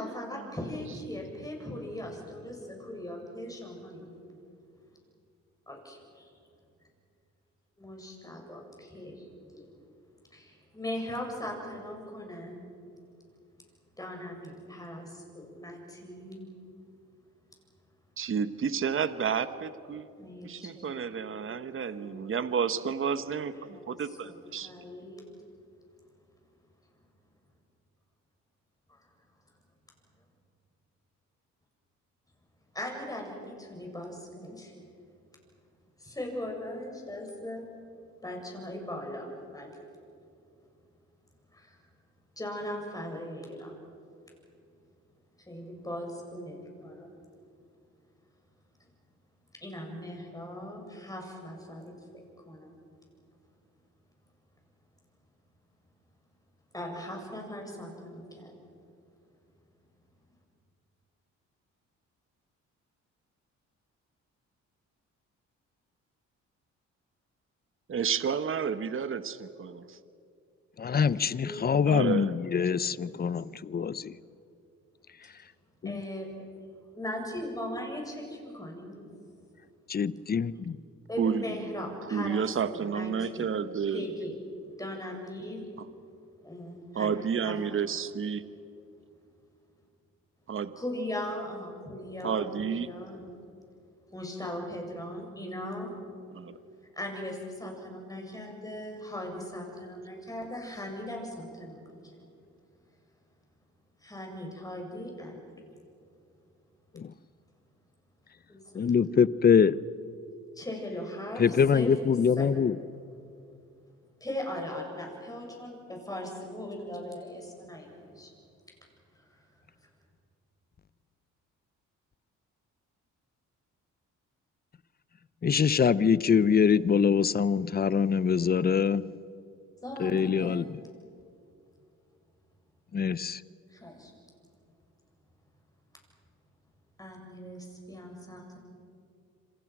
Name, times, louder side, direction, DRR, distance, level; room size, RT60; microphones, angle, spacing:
voice 1, 0.0-4.3 5.7-6.3 7.8-9.7 10.7-12.6 14.0-16.5 20.2-20.8 21.1-21.6 22.0-22.3 23.7-25.3 28.9-29.0 32.7-34.7 36.0-37.7 38.2-39.7 41.5-41.8 42.4-43.7 45.5-47.1 49.6-51.9 52.5-52.7 56.7-58.5 71.2-71.6 72.8-72.9 75.2-75.4 75.8-76.5 76.9-79.1 81.1-83.5 83.9-84.4 84.7-85.7 86.4-87.1 87.4-87.6 87.9-88.0 90.8-93.2 94.1-96.0 96.9-102.2 104.0-105.5 108.5-108.9 110.6-111.9 112.4-112.5 114.2-118.3 119.2-119.4 129.8-130.7 133.7-134.1 137.0-138.6, left 1 dB, 10° left, 1 dB, 7.4 m, -39 dB
voice 2, 18.2-20.1 20.4-24.7 67.9-70.0 71.8-72.3 81.2-81.7 82.1-84.1 86.9-88.4 90.5-90.7 92.2-92.9 96.3-96.5, right 6 dB, 45° right, 12 dB, 1.2 m, -31 dB
voice 3, 70.8-74.2 75.8-76.0 79.9-80.8 106.9-107.1 108.7-109.8 111.4-112.8 125.4-129.0 130.0-130.8 132.9-133.4, left 6 dB, 30° left, 18 dB, 0.7 m, -24 dB
27.5 x 26.0 x 6.2 m, 2.5 s
cardioid pair, 90°, 30 cm